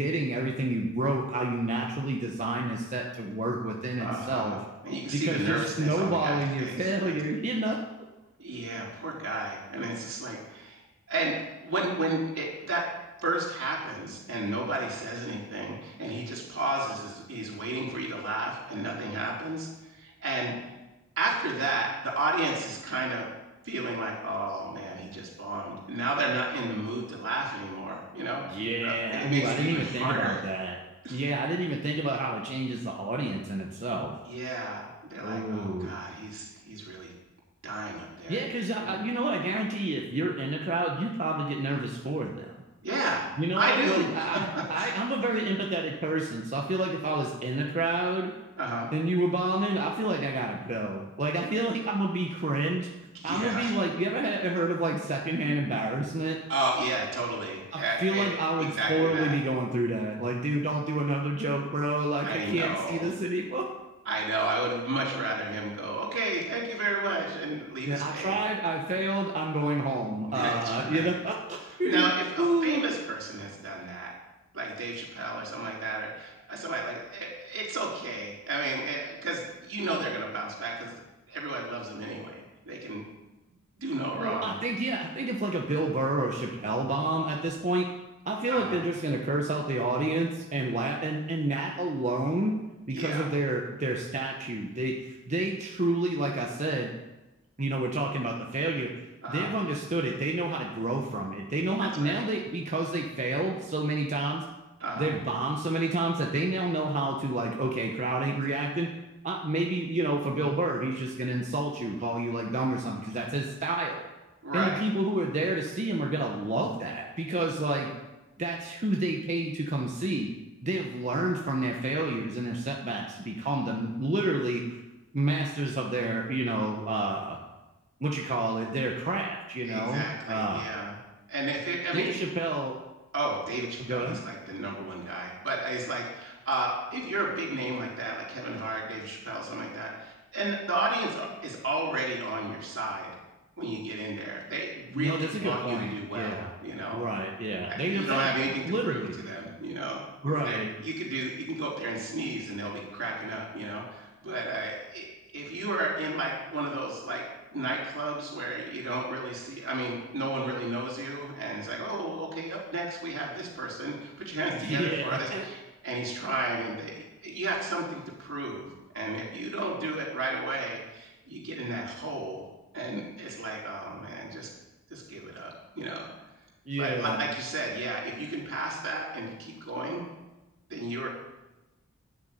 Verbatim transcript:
hitting everything you wrote, how you naturally design a set to work within uh, itself. You because you're snowballing your failure, you know? Yeah, poor guy. And it's just like, and when when it, that first happens and nobody says anything and he just pauses, he's waiting for you to laugh and nothing happens. And after that, the audience is kind of feeling like, oh man, he just bombed. Now they're not in the mood to laugh anymore, you know? Yeah, Ooh, I didn't even think harder. about that. Yeah, I didn't even think about how it changes the audience in itself. Yeah, they're like, Ooh. oh God, he's he's really dying up there. Yeah, because you know what, I guarantee you, if you're in the crowd, you probably get nervous for them. Yeah, you know, I do. Like, I, I, I'm a very empathetic person, so I feel like if I was in the crowd uh-huh. and you were bombing, I feel like I gotta go. Like, I feel like I'm gonna be cringe. I'm yeah. gonna be like, you ever had, heard of like secondhand embarrassment? Oh yeah, totally. I yeah, feel like I would exactly totally that. be going through that. Like, dude, don't do another joke, bro. Like, I, I can't know. see this anymore. I know. I would much rather him go, okay, thank you very much, and leave. Yeah, I tried. I failed. I'm going home. Uh, you know. Now, if a famous person has done that, like Dave Chappelle or something like that, or somebody like, it, it's okay. I mean, because you know they're gonna bounce back because everyone loves them anyway. They can do no wrong. Well, I think, yeah, I think if like a Bill Burr or Chappelle bomb at this point, I feel like they're just gonna curse out the audience and laugh, and, and that alone, because yeah. of their their statute, they they truly, like I said, you know, we're talking about the failure. They've understood it. They know how to grow from it. They know how to, now they, because they failed so many times, uh, they've bombed so many times that they now know how to, like, okay, crowd ain't reacting. Uh, maybe, you know, for Bill Burr, he's just going to insult you, call you, like, dumb or something, because that's his style. Right. And the people who are there to see him are going to love that, because, like, that's who they paid to come see. They've learned from their failures and their setbacks to become them, literally masters of their, you know, uh, what you call it, their craft, you know? Exactly, uh, yeah. And if it, I mean, Dave Chappelle. Oh, David Chappelle is like the number one guy. But it's like, uh, if you're a big name like that, like Kevin Hart, Dave Chappelle, something like that, and the audience is already on your side when you get in there. They really no, want you to do well, yeah. you know? Right, yeah. They you don't have anything to prove to them, you know? Right. You could do, you can go up there and sneeze and they'll be cracking up, you know? But uh, if you are in like one of those like nightclubs where you don't really see, I mean, no one really knows you, and it's like, oh, okay, up next we have this person, put your hands together yeah. for us, and he's trying, and they, you have something to prove, and if you don't do it right away, you get in that hole, and it's like, oh man, just just give it up, you know? Yeah. Like, like you said, yeah, if you can pass that and keep going, then you're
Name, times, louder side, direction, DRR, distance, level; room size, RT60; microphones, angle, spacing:
voice 1, 0.0-4.6 5.1-7.8 28.5-30.8 31.1-34.2 35.2-35.9 38.3-42.5 43.4-48.3 48.9-52.9 53.2-56.4 57.7-63.7 67.8-72.1 72.4-72.8 84.2-87.9 88.2-92.6 92.9-96.9 97.6-104.4 105.0-108.9 109.2-114.1 114.5-117.9 118.4-120.3 120.6-124.8 125.1-127.4 128.0-130.6 131.9-132.8 133.8-134.2 144.9-146.5 146.9-149.1 150.2-150.7 164.6-165.4 176.7-177.2, right 2 dB, 35° right, 0 dB, 1.2 m, -29 dB
voice 2, 4.0-4.6 4.8-7.2 8.4-10.8 11.1-11.4 11.6-12.8 13.2-20.7 21.2-23.2 23.6-30.4 31.0-31.3 34.3-37.1 37.6-38.4 38.8-39.0 42.8-43.3 43.5-44.9 48.6-48.9 53.1-53.7 56.5-58.3 58.6-59.3 62.2-63.1 64.1-68.4 70.3-71.1 71.8-74.1 74.5-80.9 81.3-83.0 83.8-84.5 88.5-88.8 92.9-93.3 99.2-99.5 101.8-102.2 104.8-105.1 114.4-114.8 129.6-130.9 131.3-132.1 133.1-143.1 143.6-147.0 147.7-155.1 155.3-157.2 157.5-168.7 168.9-172.5 172.7-174.5 174.9-176.1 176.8-180.0 180.7-181.1, right 2 dB, 80° right, -3 dB, 4.5 m, -32 dB
12.0 x 7.0 x 9.7 m, 1.0 s
head